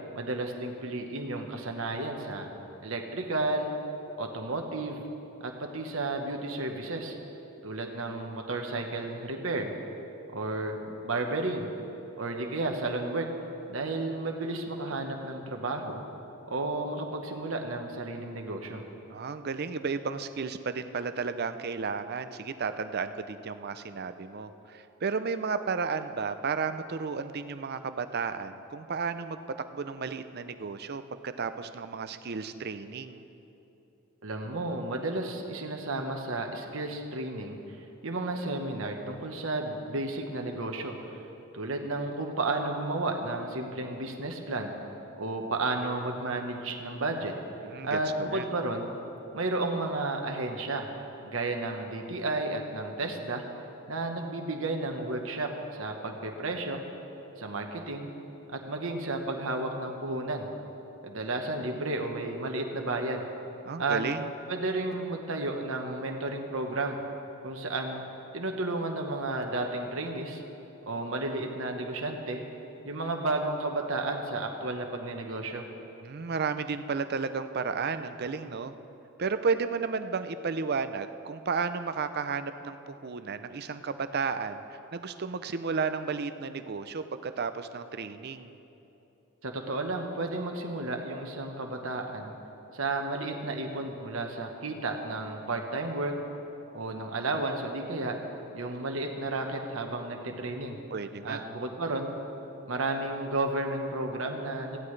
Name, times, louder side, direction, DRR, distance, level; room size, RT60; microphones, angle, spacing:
voice 1, 0.1-2.5 2.8-3.7 4.2-5.0 5.4-7.1 7.6-9.7 10.3-11.7 12.2-13.3 13.7-16.0 16.5-18.8 34.2-40.9 41.5-44.7 45.2-47.3 47.8-48.9 49.3-50.9 51.2-53.4 53.9-56.8 57.4-58.1 58.5-60.5 61.0-63.2 63.8-64.0 64.5-67.0 67.4-68.1 68.3-70.4 70.9-72.4 72.8-75.7 89.4-92.3 92.7-96.1 96.7-98.2 98.5-100.8 101.2-102.1 102.7-104.8, right 2 dB, 70° right, 3 dB, 1.1 m, -32 dB
voice 2, 19.1-29.4 29.7-33.2 47.6-48.0 48.3-48.4 63.7-64.3 76.0-78.7 79.2-88.5 100.9-101.4, right 5 dB, 50° right, 10 dB, 0.5 m, -33 dB
18.0 x 15.0 x 3.3 m, 3.0 s
head